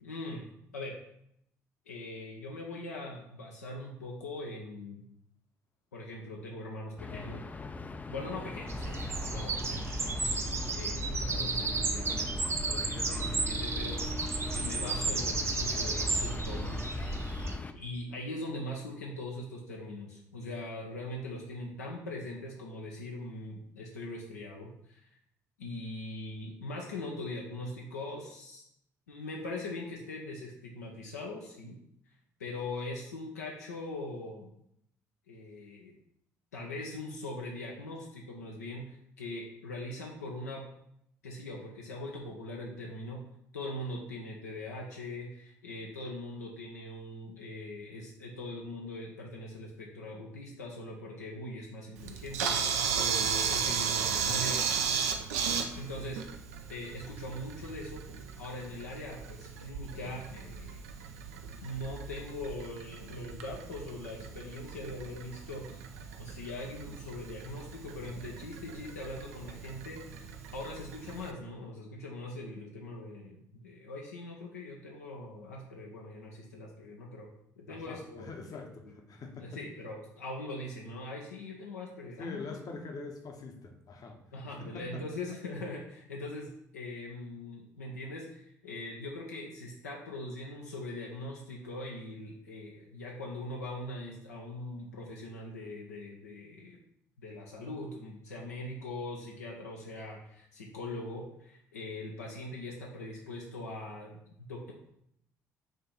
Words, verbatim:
Mm, a ver, eh, yo me voy a basar un poco en, por ejemplo, tengo hermanos pequeños. Bueno, no pequeños, no pequeños. Eh, los dos están estudiando en el Colegio Nacional diecisiete, pero si me baso en el estudio de los subtopos. Y ahí es donde más surgen todos estos términos. O sea, realmente los tienen tan presentes como decir mm, estoy resfriado. Y más que un autodiagnóstico, s- me parece bien que esté desestigmatizado, sí, pero es un cacho, eh, tal vez un sobrediagnóstico más bien, que realizan por una, qué sé yo, porque se ha vuelto popular el término. Todo el mundo tiene T D A H, eh, todo el mundo tiene un, eh, es- eh, todo el mundo pertenece al espectro autista solo porque, uy, es más inteligente o entiende mejor los números. Entonces, eh, he escuchado mucho de eso. Ahora, en el área pues, clínica, eh, no tengo los datos o la experiencia de haber visto si hay un sobrediagnóstico, pero entre chiste y chiste, hablando con la gente, ahora se escucha más, ¿no? Se escucha más el, el tema de, de, ay, sí, no creo que yo tengo Asperger, bueno, ya no existe el Asperger, ¿no? Pero yo tengo Ajá, esto, exacto. sí, pero aún lo dicen, ¿no? Ay, sí, yo tengo Asperger, Sí, ah, el no. Asperger es fascista. Ajá. Ajá, le- entonces, entonces em, ¿me entiendes? Eh, yo creo que se está produciendo un sobrediagnóstico y eh, ya cuando uno va a, una, inst- a un profesional de, de, de, de la salud, sea médico, psiquiatra o sea psicólogo, eh, el paciente ya está predispuesto a, doctor.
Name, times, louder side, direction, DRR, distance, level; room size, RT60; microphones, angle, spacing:
voice 1, 0.0-0.5 0.7-0.9 1.9-5.0 5.9-7.4 8.1-12.2 12.6-14.2 14.5-16.8 17.7-25.1 25.6-28.6 29.1-31.8 32.4-34.5 35.3-36.0 36.5-40.7 41.2-43.2 43.5-54.6 55.8-56.2 56.7-58.0 58.4-60.8 61.6-65.8 66.2-77.3 77.6-78.6 79.4-82.6 84.3-96.8 97.2-104.2 104.5-104.7, left 2 dB, 85° left, -2 dB, 0.5 m, -41 dB
sound 1, 7.0-17.7, left 3 dB, 20° left, 0.3 m, -41 dB
sound 2, 8.7-17.6, right 3 dB, 30° right, 0.6 m, -33 dB
Camera, 52.0-71.3, right 6 dB, 75° right, 0.4 m, -35 dB
voice 2, 77.7-79.5 82.2-85.0, left 3 dB, 45° left, 3 dB, 0.8 m, -44 dB
4.3 x 2.6 x 4.3 m, 0.74 s
figure-of-eight pair, 50°, 8 cm